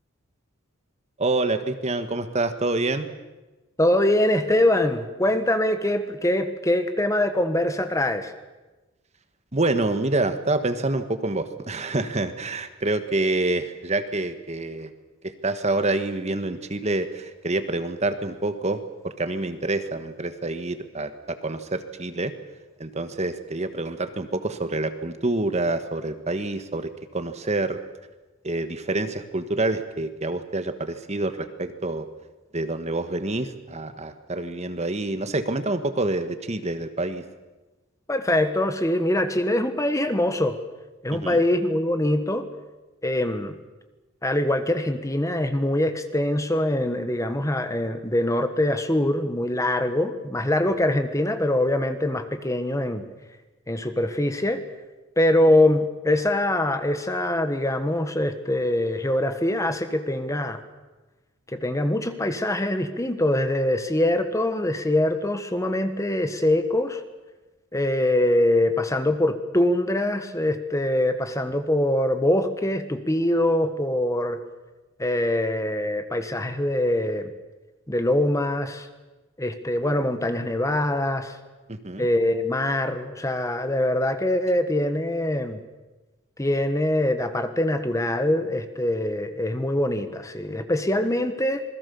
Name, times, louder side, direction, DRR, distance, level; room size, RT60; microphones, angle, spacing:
voice 1, 1.2-3.1 9.5-14.9 15.2-22.3 22.8-27.8 28.4-32.1 32.5-37.2 41.1-41.4 81.7-82.1, right 2 dB, 30° right, 9 dB, 1.4 m, -27 dB
voice 2, 3.8-8.3 38.1-40.6 41.0-42.5 43.0-43.6 44.2-53.1 53.7-54.6 55.2-60.6 61.5-67.0 67.7-74.4 75.0-77.3 77.9-78.9 79.4-81.4 82.0-85.6 86.4-91.6, left 1 dB, 15° left, 9 dB, 1.4 m, -23 dB
27.0 x 21.0 x 7.0 m, 1.1 s
head